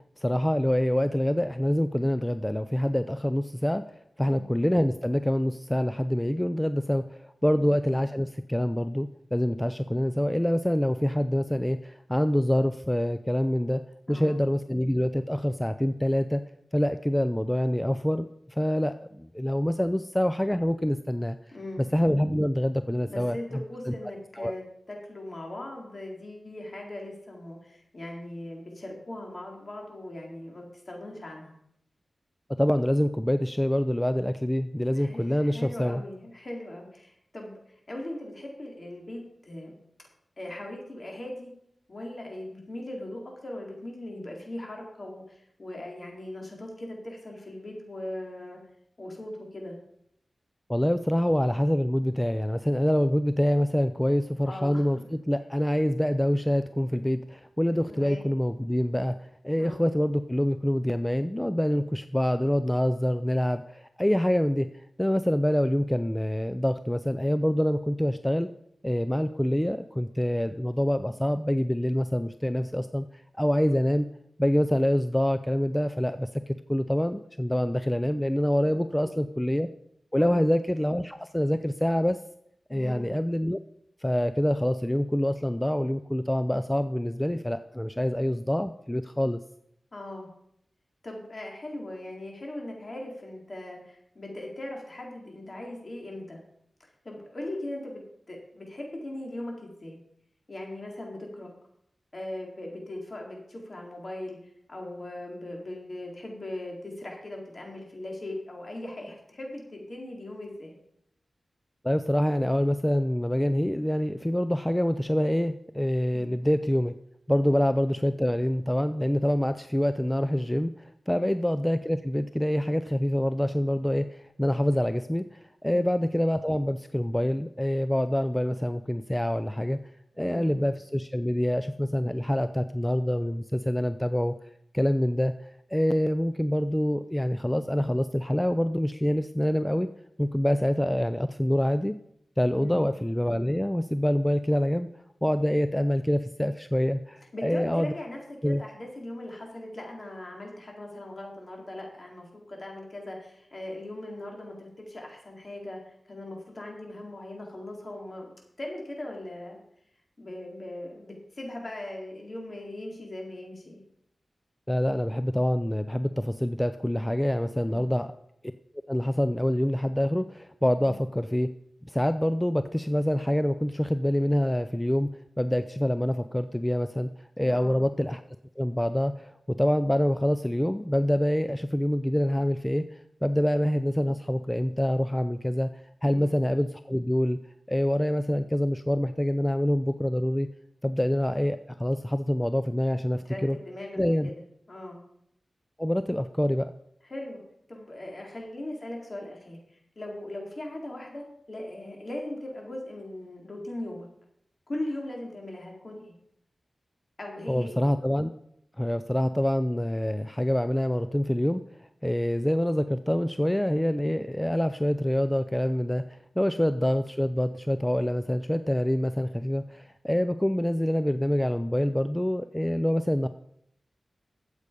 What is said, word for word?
بصراحة اللي هو إيه، وقت الغدا إحنا لازم كلّنا نتغدى، لو في حد هيتأخّر نُص ساعة، فإحنا كلّنا هنستناه كمان نُص ساعة لحد ما ييجي ونتغدى سوا. برضه وقت العشا نفس الكلام برضه، لازم نتعشى كلّنا سوا، إلا مثلًا لو في حد مثلًا إيه، عنده ظرف كلام من ده، مش هيقدر مثلًا ييجي دلوقتي هيتأخّر ساعتين، تلاتة فلأ كده الموضوع يعني أفور، فلأ، لو مثلًا نُص ساعة وحاجة إحنا ممكن نستناه، إمم. بس إحنا بنحب اللي هو نتغدى كلّنا سوا، بس نحب طقوس مثلًا إنك نتعشى سوا. تاكلوا مع بعض دي حاجة لسه م يعني بتشاركوها مع بعض ويعني ما بتستغنوش عنها. آه طبعًا، ولازم كوباية الشاي برضه اللي بعد الأكل دي، دي لازم كلّنا نشرب حلو سوا. أوي، حلو أوي. طب قُل لي أنت بتحب ال البيت آآ حواليك تبقى هادي والّا آآ بتميل للهدوء أكتر والّا بتميل إن يبقى في حركة و ويعني نشاطات كده بتحصل في البيت و وصوت وكده؟ والله بصراحة هو على حسب الmood بتاعي، يعني مثلًا أنا لو الmood بتاعي مثلًا كويس آه. وفرحان ومبسوط، لأ أنا عايز بقى دوشة تكون في البيت، ولاد أختي بقى تمام. يكونوا موجودين بقى، آآ آه. إخواتي برضه كلّهم يكونوا متجمّعين، نقعد بقى ننكش في بعض، نقعد نهزر، نلعب، أي حاجة من دي. إنما مثلًا بقى لو اليوم كان ضغط مثلًا، أيام برضه أنا لمّا كنت باشتغل آآ مع الكلية، كنت الموضوع بقى بيبقى صعب، باجي بالليل مثلًا مش طايق نفسي أصلًا أو عايز أنام، باجي مثلًا ألاقي صداع كلام من ده، فلأ باسكّت كلّه طبعًا، عشان طبعًا داخل أنام، لإن أنا ورايا بكرة أصلًا كلية. ولو هاذاكر لو هالحق أصلًا أذاكر ساعة بس إمم. يعني قبل النوم، فكده خلاص اليوم كلّه أصلًا ضاع، واليوم كلّه طبعًا بقى صعب بالنسبة لي، فلأ، أنا مش عايز أي صداع في البيت خالص. آه. طب آآ حلو، يعني حلو إنك عارف أنت بت تعرف تحدد أنت عايز إيه إمتى. طب قُل لي كده أنت بت بتحب تنهي يومك إزاي؟ يعني مثلًا بتقرأ، آآ ب بتتف بتشوف على الموبايل أو ب بتحب تسرح كده وتتأمل في اللاشيء أو أي حاجة، بتحب ت تنهي اليوم إزاي؟ والله بصراحة يعني أول مثلًا ما باجي أنهيه، يعني في برضه حاجة متشابهة إيه، آآ لبداية يومي، برضه بالعب برضه شوية تمارين طبعًا، لإن طبعًا ما عادش في وقت إن أنا أروح الgym، فبقيت باقضّيها كده في البيت كده إيه، حاجات خفيفة برضه عشان برضه إيه، إن أنا أحافظ على جسمي. آآ إمم. بعد كده بقى طبعًا بامسك الموبايل، آآ باقعد بقى على الموبايل مثلًا ممكن ساعة والّا حاجة، آآ أقلِّب بقى في السوشيال ميديا، أشوف مثلًا الحلقة بتاعة النهارده من المسلسل اللي أنا متابعه، كلام من ده. آآ ممكن برضه يعني خلاص أنا خلّصت الحلقة وبرضه مش ليّا نِفْس إن أنا أنام أوي، ممكن بقى ساعتها يعني أطفي النور عادي بتاع الأوضة إمم. وأقفل الباب عليّا وأسيب بقى الموبايل كده على جنب وأقعد بقى إيه، أتأمَّل كده في السقف شوية، آآ بتقعد أقعد تراجع نفسك كده في أحداث اليوم اللي حصلت، لأ أنا عملت حاجة مثلًا غلط النهارده، لأ المفروض كنت أعمل كذا، آآ اليوم النهارده ما اترتبش أحسن حاجة، كان المفروض عندي مهام معينة أخلّصها وما بتعمل كده والّا ب ب بتسيبها بقى اليوم يمشي زي ما يمشي؟ لا، لأ، أنا باحب طبعًا باحب التفاصيل بتاعة كل حاجة، يعني مثلًا إمم. النهارده إيه مثلًا اللي حصل من أول اليوم لحد آخره، باقعد بقى إمم. أفكّر فيه، ساعات برضه باكتشف مثلًا حاجة أنا ما كنتش واخد بالي منها في اليوم، بابدأ أكتشفها لمّا أنا فكّرت بيها مثلًا، آآ، أو آه. ربطت الأحداث مثلًا ببعضها، وطبعًا بعد ما باخلّص اليوم بابدأ بقى إيه، أشوف اليوم الجديد أنا هاعمل فيه إيه، بابدأ بقى أمهِّد مثلًا هاصحى بكرة إمتى، هاروح أعمل كذا، هل إمم. مثلًا هاقابل صحابي دول، آآ، ورايا مثلًا كذا مشوار محتاج إن أنا أعملهم بكرة ضروري، فابدأ إن أنا إيه، خلاص حاطط الموضوع في دماغي عشان أفتكره، بترتّب كده دماغك يعني. وكده، آه. وبارتّب أفكاري بقى. حلو. طب آآ خلّيني أسألك سؤال أخير، لو لو في عادة واحدة ل آآ لازم تبقى جزء من روتين يومك، كل يوم لازم تعملها، هتكون إيه؟ أو هي هو إيه؟ بصراحة طبعًا هي بصراحة طبعًا آه، حاجة باعملها مرّتين في اليوم، آآ زي ما أنا ذكرتها من شوية، هي إن إيه، ألعب شوية رياضة كلام من ده، اللي هو شوية ضغط، شوية بطن، شوية عُقلة مثلًا، شوية تمارين مثلًا خفيفة، آآ باكون منزّل أنا برنامج على الموبايل برضه، آآ اللي هو مثلًا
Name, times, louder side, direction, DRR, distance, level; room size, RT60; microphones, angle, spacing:
voice 1, 0.2-3.8 4.2-13.8 14.1-16.4 16.7-21.4 21.8-23.6 24.4-24.5 32.6-36.0 50.7-64.7 65.0-68.5 68.8-73.1 73.4-74.1 74.4-79.7 80.1-82.2 82.7-83.6 84.0-89.4 111.8-116.9 117.3-125.2 125.6-129.8 130.2-134.3 134.7-139.9 140.2-142.0 142.4-144.9 145.2-147.9 148.4-148.6 164.7-168.1 168.9-171.5 171.9-175.1 175.4-177.1 177.4-178.2 178.6-185.7 186.0-187.4 187.7-190.5 190.8-193.6 193.9-194.3 195.8-196.7 207.5-208.3 208.8-211.6 212.0-223.3, equal, 10° left, 11 dB, 0.5 m, -26 dB
voice 2, 14.1-14.5 21.5-21.9 23.1-31.6 34.9-37.6 37.9-39.7 40.4-41.5 41.9-48.6 49.0-49.8 54.4-54.8 57.8-58.3 59.6-59.8 78.6-79.2 80.2-80.5 82.7-83.2 89.9-90.3 91.0-96.4 96.8-98.0 98.3-100.0 100.5-101.5 102.1-110.7 116.1-116.3 117.4-117.6 121.1-121.4 125.6-125.8 130.2-130.7 142.5-142.8 147.3-158.3 158.6-159.6 160.2-163.8 167.6-167.9 170.8-170.9 177.4-177.8 186.0-186.4 193.2-194.3 194.7-195.0 197.0-197.4 197.7-199.6 200.0-204.1 204.7-206.1 207.2-207.9, left 1 dB, 50° left, 0 dB, 4.1 m, -39 dB
13.5 x 8.1 x 5.3 m, 0.72 s
wide cardioid pair, 60°, 0 cm